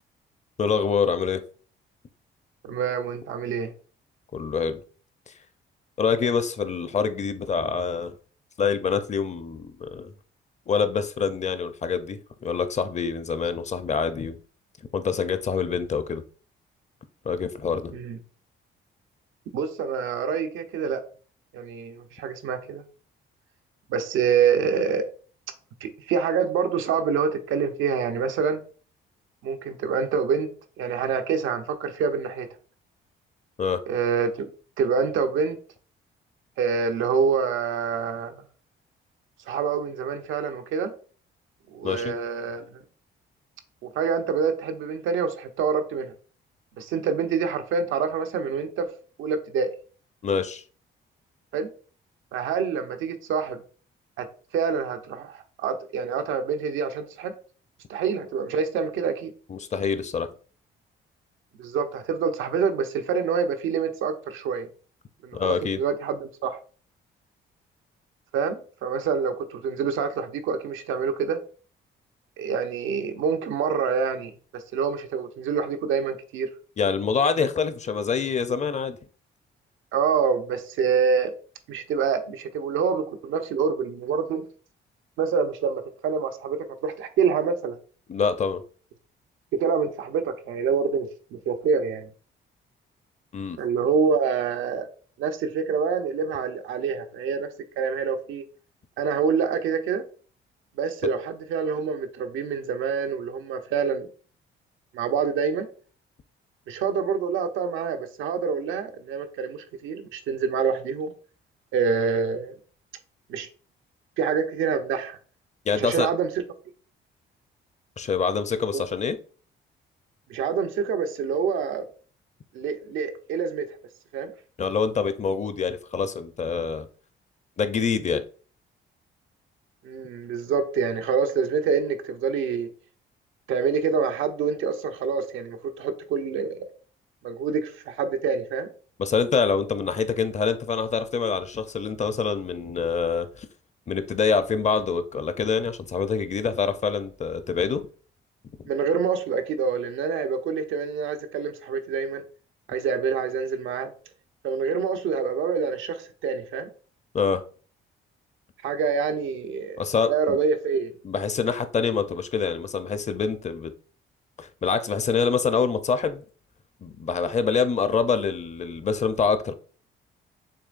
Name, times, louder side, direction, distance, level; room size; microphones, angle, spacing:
voice 1, 0.6-1.4 4.3-4.8 6.0-8.1 8.6-10.1 10.7-14.4 14.9-16.2 17.2-17.9 33.6-33.8 41.8-42.1 50.2-50.6 59.5-60.3 65.3-65.8 76.8-79.0 88.1-88.6 93.3-93.6 115.7-116.1 118.0-119.2 124.6-126.9 127.6-128.2 139.0-143.5 143.9-147.8 157.1-157.4 159.8-160.4 161.0-163.7 164.4-166.2 166.8-169.5, left 5 dB, 35° left, 0.6 m, -25 dB
voice 2, 2.6-3.7 17.9-18.2 19.5-21.0 21.5-22.8 23.9-25.1 25.8-28.6 29.4-30.5 30.8-32.5 33.9-34.5 34.8-35.6 36.6-38.3 39.5-40.9 41.7-42.8 43.8-46.1 46.8-48.9 49.2-49.7 51.5-51.7 52.3-53.6 54.2-54.3 54.5-57.3 57.9-59.3 61.6-64.7 65.2-66.6 68.3-71.4 72.4-76.5 79.9-81.3 81.7-84.5 85.2-87.8 89.5-92.1 93.6-94.9 95.2-97.5 97.8-98.4 99.0-100.0 100.8-104.1 104.9-105.7 106.7-111.1 111.7-112.5 113.3-113.5 114.2-115.2 115.7-116.3 118.7-118.8 120.3-121.8 122.5-123.6 124.1-124.3 129.8-132.7 133.5-136.7 137.2-138.7 148.7-152.2 152.7-153.9 154.4-156.7 158.6-159.8 160.1-160.9, right 6 dB, 85° right, 0.7 m, -26 dB
6.7 x 3.1 x 2.5 m
cardioid pair, 90°, 20 cm